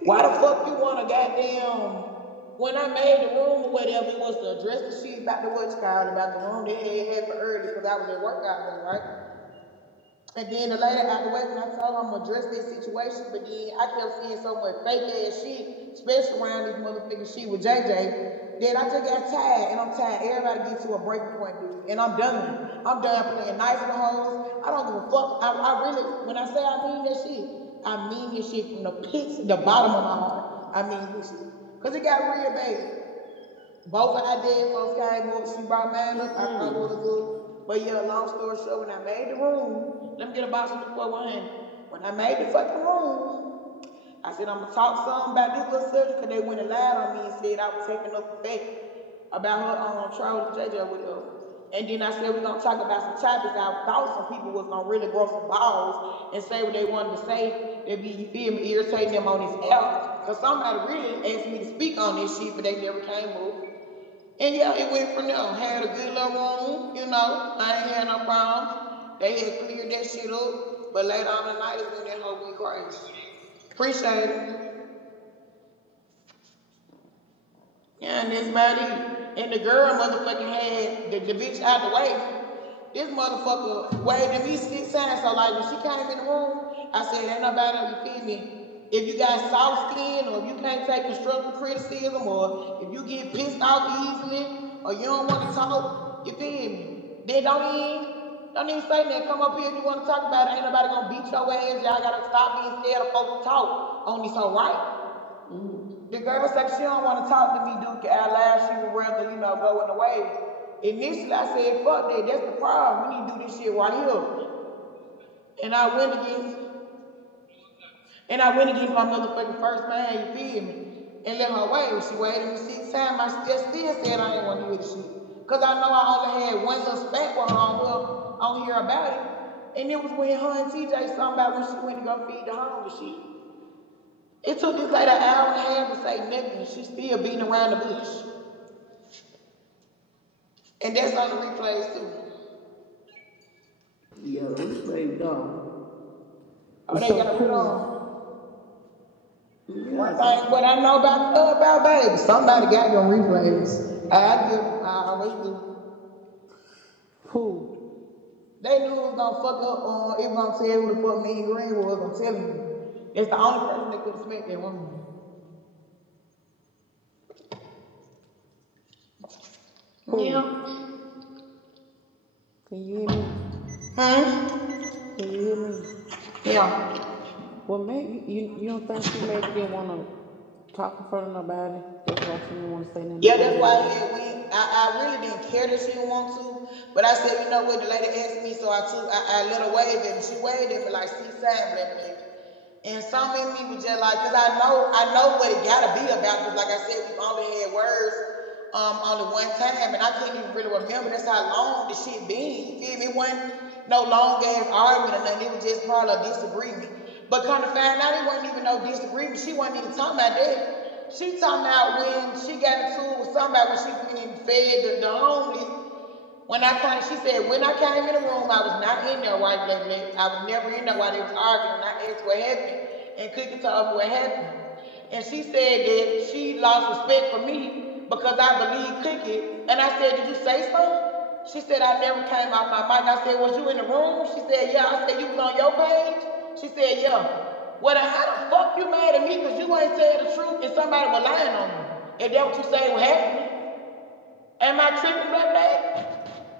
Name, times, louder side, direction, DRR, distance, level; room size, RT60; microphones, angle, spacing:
voice 1, 0.0-2.1 2.6-9.0 10.3-15.6 16.1-18.1 18.6-22.5 22.8-24.3 24.6-27.4 27.8-30.4 30.7-31.5 31.8-32.9 33.9-37.2 37.7-39.9 40.2-41.5 41.9-43.3 44.2-48.6 49.3-51.3 51.7-57.5 57.9-59.9 60.2-63.5 64.4-68.7 69.2-70.5 70.9-73.3 73.8-74.4 78.0-79.0 79.4-82.2 82.9-88.4 88.9-92.5 92.8-94.5 94.8-95.9 96.2-96.9 97.2-98.1 98.5-103.7 104.0-104.8 106.1-110.3 110.8-114.2 115.6-116.4 117.8-117.9 118.3-120.7 121.2-125.1 125.5-128.0 128.4-129.2 129.7-133.2 134.4-138.2 139.1-139.2 140.8-142.2 143.1-143.2 146.9-147.8 150.0-153.8 154.1-155.6 158.6-162.6 163.1-165.0 170.1-170.4 170.7-170.8 173.1-173.2 173.9-174.4 174.7-174.9 176.1-177.5 179.0-179.2 183.2-192.1 192.8-198.1 198.7-203.4 203.9-210.6 211.1-215.7 216.5-222.7 223.2-224.5 224.8-227.7 228.1-231.0 231.5-236.2 236.6-237.3 237.8-241.9 242.2-243.5 244.6-246.4, right 2 dB, 25° right, 4 dB, 1.2 m, -23 dB
voice 2, 36.1-36.8 105.5-105.9 144.2-145.6 149.7-150.3, equal, 30° left, 2 dB, 1.4 m, -30 dB
voice 3, 144.1-144.8 146.9-147.7 149.8-150.1 156.5-157.7 170.1-170.4 172.7-173.3 175.2-175.9 177.7-180.1 180.7-183.9, right 1 dB, 10° right, 5 dB, 0.5 m, -31 dB
21.5 x 7.7 x 7.6 m, 2.6 s
head